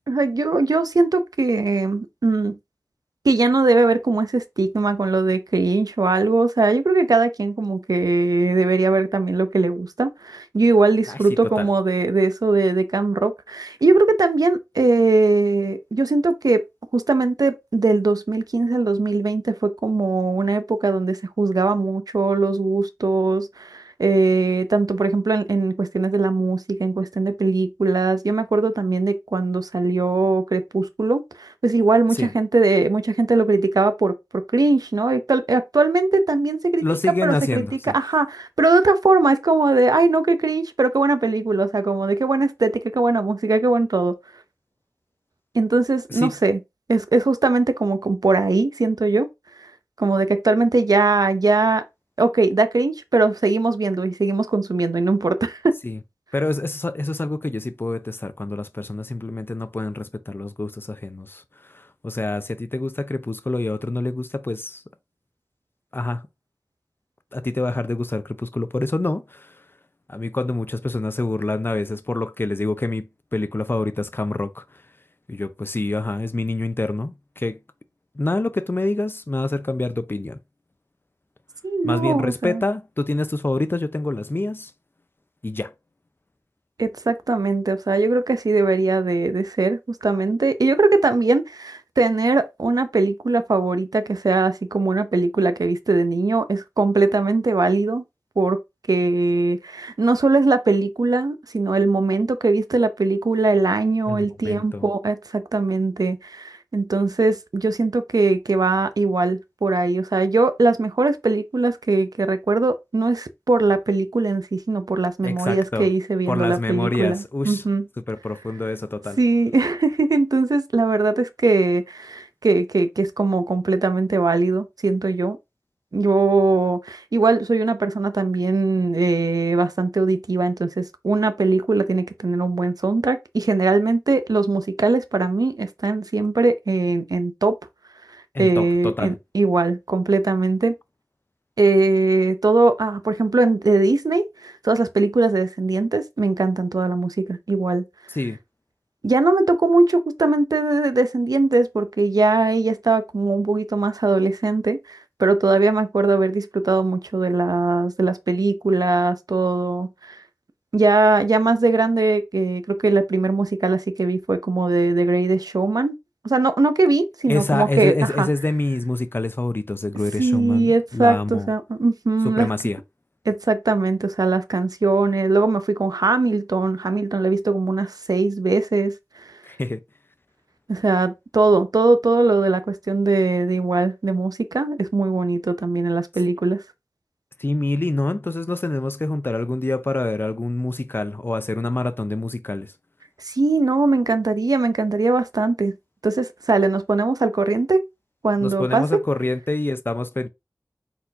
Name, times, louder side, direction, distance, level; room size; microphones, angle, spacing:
voice 1, 0.1-2.6 3.2-16.6 16.9-36.8 37.2-37.6 37.9-44.1 45.5-46.6 46.9-49.3 49.6-49.7 50.0-51.8 52.2-55.7 81.6-82.6 86.8-98.0 98.4-98.6 98.9-117.9 119.2-125.4 125.9-137.6 138.4-140.7 141.6-147.8 149.0-160.2 160.7-165.9 166.2-168.3 170.2-172.5 173.3-178.9 180.7-186.6 193.2-195.8 196.0-197.8 198.2-198.8, right 3 dB, 75° right, 0.6 m, -20 dB
voice 2, 11.1-11.7 32.2-32.3 36.8-37.9 46.1-46.4 55.8-56.0 56.3-61.4 61.7-64.8 65.9-66.2 67.3-69.6 70.1-74.6 75.3-77.6 78.2-80.4 81.8-84.7 85.4-85.7 104.1-104.9 115.2-115.9 116.3-117.6 118.0-119.2 138.3-139.2 148.1-148.4 167.3-171.5 172.4-172.8 179.4-179.8 187.4-192.7 198.4-200.3, left 2 dB, 35° left, 0.5 m, -26 dB
4.4 x 4.0 x 2.7 m
wide cardioid pair, 45°, 7 cm